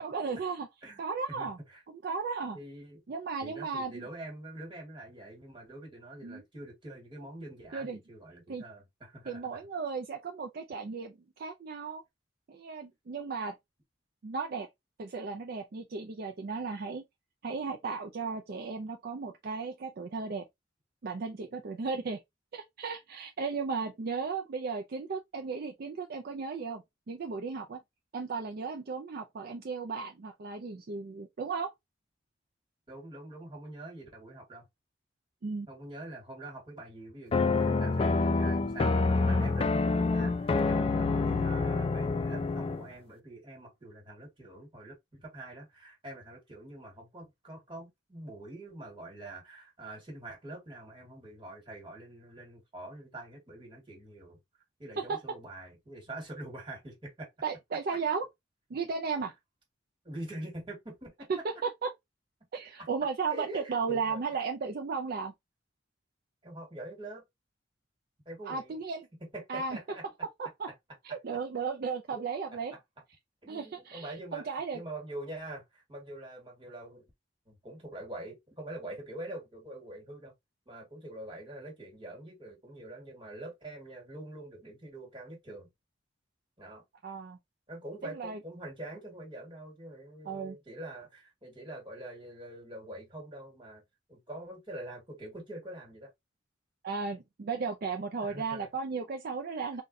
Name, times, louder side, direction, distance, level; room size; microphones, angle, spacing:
voice 1, 0.0-0.7 1.0-1.6 1.9-2.6 3.1-4.1 6.2-6.4 7.7-8.0 8.5-8.6 9.3-12.0 12.5-13.5 14.2-14.7 15.0-17.0 17.4-20.4 21.0-22.2 22.5-27.8 28.1-31.7 35.4-35.7 55.0-55.2 57.4-58.2 58.7-59.3 61.3-61.7 62.5-65.3 68.5-69.1 69.5-69.8 70.4-70.7 71.0-72.7 73.5-74.8 87.0-87.4 88.0-88.4 90.3-90.6 96.8-99.8, right 5 dB, 55° right, 0.4 m, -35 dB
voice 2, 1.3-1.8 2.5-3.0 3.4-9.6 32.9-34.6 35.7-54.4 54.8-57.3 60.0-61.3 62.8-62.9 63.3-64.4 66.4-67.2 68.2-68.8 69.3-70.0 72.1-72.2 72.5-72.8 73.4-77.0 77.5-80.3 80.7-85.7 86.6-86.8 87.7-93.8 94.1-96.1 98.2-98.7, right 1 dB, 25° right, 1.6 m, -45 dB
sound 1, 37.3-42.9, left 3 dB, 30° left, 0.3 m, -27 dB
3.9 x 2.3 x 2.6 m
head